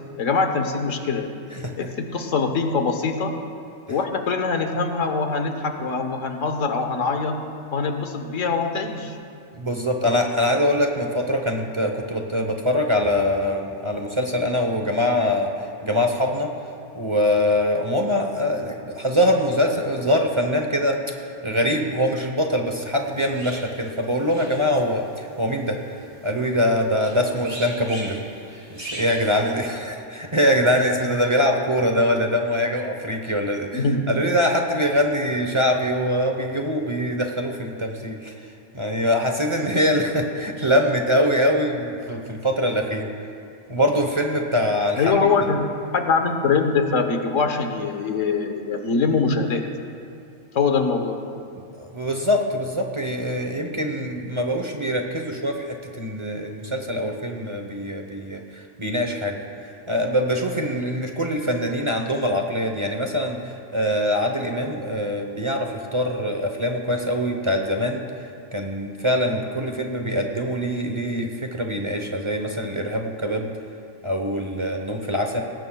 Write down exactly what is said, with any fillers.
يا جماعة التمثيل مش كده، اكتب قصة لطيفة بسيطة واحنا كلنا هنفهمها وهنضحك وهنهزر او هنعيط وهننبسط بيها وهتعيش. بالظبط. انا انا عايز اقول لك، من فتره كنت كنت بت- بتفرج على على مسلسل انا وجماعه جماعه اصحابنا، ومهم ظهر مسلسل ظهر فنان كده غريب، هو مش البطل بس حد بيعمل مشهد كده، فبقول لهم يا جماعه هو هو مين ده؟ قالوا لي ده ده ده اسمه اسلام كابونجا. ايه يا جدعان ده؟ ايه يا جدعان الاسم ده؟ ده بيلعب كوره ده ولا ده مهاجم افريقي ولا ده؟ قالوا لي ده حد بيغني شعبي وبيجيبوه بيدخلوه في التمثيل. يعني حسيت ان هي لمت قوي قوي في في الفتره الاخيره. وبرضه الفيلم بتاع ايوه، الحرب هو اللي حاجة عامل ترند فبيجيبوه عشان ي- ي- يعني يلموا مشاهدات. هو ده الموضوع. بالظبط بالظبط. ي- يمكن ما بقوش بيركزوا شويه في حته ان المسلسل او الفيلم بي بي بيناقش حاجه. أه، ب- بشوف ان مش كل الفنانين عندهم العقليه دي. يعني مثلا أه، عادل امام أه، بيعرف يختار افلامه كويس قوي. بتاعت زمان كان فعلا كل فيلم بيقدمه ليه ليه فكره بيناقشها، زي مثلا الارهاب والكباب او النوم في العسل.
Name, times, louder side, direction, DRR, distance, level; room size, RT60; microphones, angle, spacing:
voice 1, 0.2-1.3 1.8-3.3 3.9-7.4 7.7-9.2 33.7-34.1 45.0-49.6 50.5-51.2, left 4 dB, 85° left, 5 dB, 1.4 m, -23 dB
voice 2, 9.6-15.5 15.8-16.5 16.9-21.0 21.4-25.8 26.2-28.2 28.7-38.3 38.7-43.1 43.7-45.1 51.8-59.4 59.9-68.0 68.5-73.5 74.0-75.4, equal, 30° right, 3 dB, 0.8 m, -23 dB
sound 1, 22.7-29.6, right 1 dB, 45° right, 3.3 m, -41 dB
18.5 x 17.0 x 2.3 m, 2.5 s
omnidirectional pair, 1.3 m